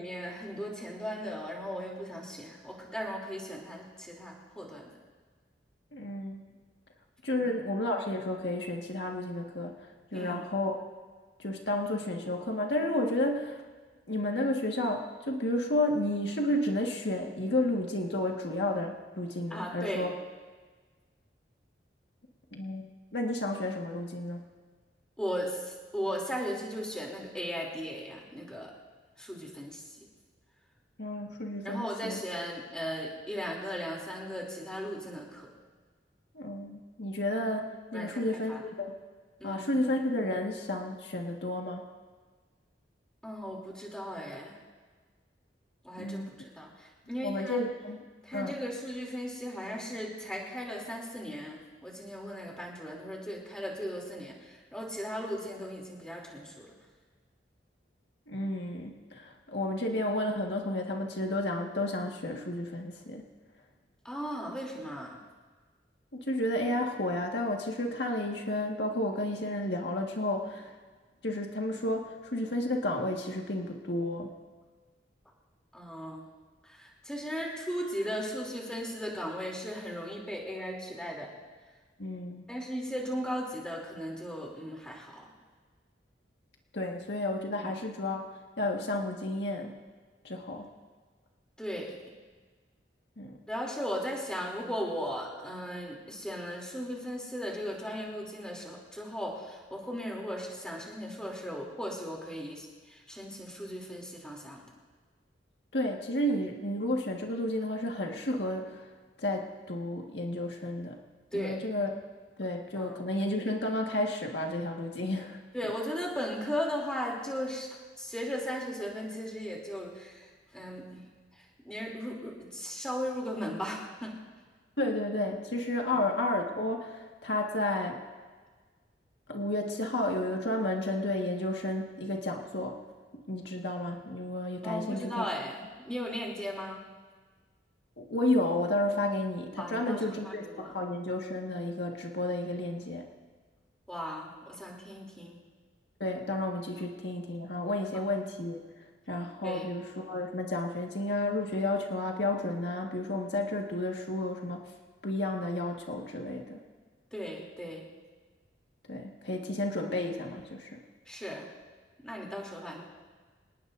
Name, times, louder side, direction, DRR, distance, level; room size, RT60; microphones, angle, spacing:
voice 1, 0.0-4.9 7.3-7.5 10.1-10.4 19.5-20.1 25.2-28.7 29.2-29.8 31.6-35.5 37.9-38.6 39.4-39.7 43.2-44.6 45.8-47.6 48.2-56.7 64.0-65.2 75.7-76.3 76.6-81.3 82.5-85.3 87.6-87.7 91.6-92.0 93.5-104.6 111.3-111.6 112.8-113.0 115.5-117.7 118.0-121.0 121.4-124.2 125.8-126.0 134.6-136.8 139.6-140.8 143.9-145.4 149.4-149.7 157.1-157.9 161.1-161.4 162.0-162.8, equal, 5° left, -2 dB, 3.2 m, -37 dB
voice 2, 5.9-6.5 7.2-9.8 10.1-10.8 11.4-13.6 14.1-20.1 22.5-24.5 31.0-32.2 36.3-38.9 39.4-41.8 46.0-46.4 47.2-48.0 48.3-48.5 58.3-63.2 66.1-70.7 71.2-74.3 82.0-82.4 86.7-88.2 88.6-89.8 90.2-90.7 93.2-93.4 105.7-108.9 109.2-111.0 111.3-111.9 112.4-115.4 124.8-128.0 129.3-132.8 133.3-135.2 138.0-143.1 146.0-148.6 149.1-154.6 155.0-156.6 158.9-160.8, left 1 dB, 75° left, 1 dB, 1.8 m, -32 dB
26.5 x 19.5 x 2.7 m, 1.4 s
head